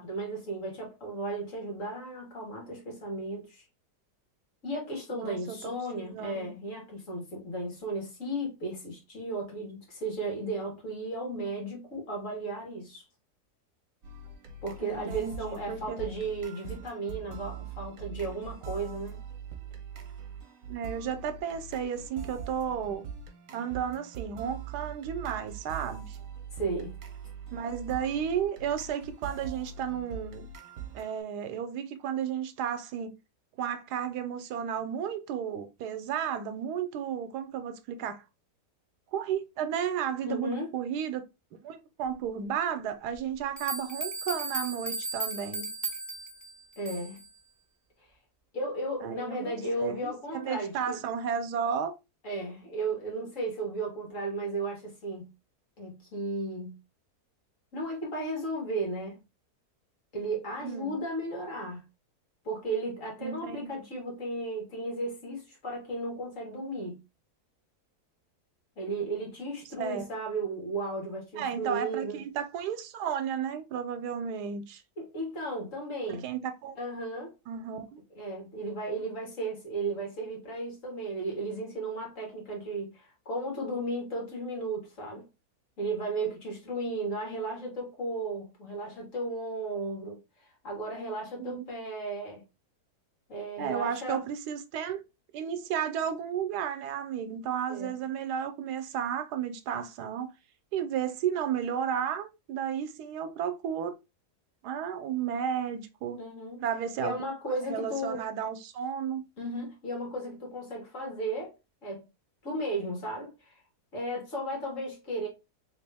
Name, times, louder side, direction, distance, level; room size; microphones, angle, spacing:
voice 1, 0.0-3.6 4.6-13.0 14.6-19.2 26.6-26.9 40.3-40.7 46.8-47.2 48.5-51.0 52.2-55.3 55.8-56.8 57.7-59.2 60.1-61.8 62.4-67.0 68.8-72.2 75.0-76.2 76.8-77.3 78.2-85.3 85.8-92.4 93.3-94.2 97.7-97.9 106.2-106.6 107.0-108.2 109.4-111.5 111.8-112.1 112.4-113.6 113.9-115.3, right 2 dB, 55° left, 1.8 m, -35 dB
voice 2, 5.1-6.5 14.8-16.1 20.7-23.0 23.5-26.2 27.5-30.5 30.9-33.2 33.6-38.2 39.1-41.2 41.6-45.7 49.0-52.0 60.6-61.0 63.2-63.7 69.8-70.1 71.4-74.8 76.1-76.7 77.5-78.0 91.4-91.6 93.6-95.0 95.3-100.3 100.7-103.9 104.6-106.2 106.6-107.2 107.6-109.2, right 8 dB, 85° right, 1.2 m, -33 dB
sound 1, 14.0-31.2, right 6 dB, 60° right, 1.1 m, -43 dB
sound 2, 43.1-43.2 43.6-47.3, right 3 dB, ahead, 0.4 m, -36 dB
3.2 x 2.9 x 3.3 m
omnidirectional pair, 1.7 m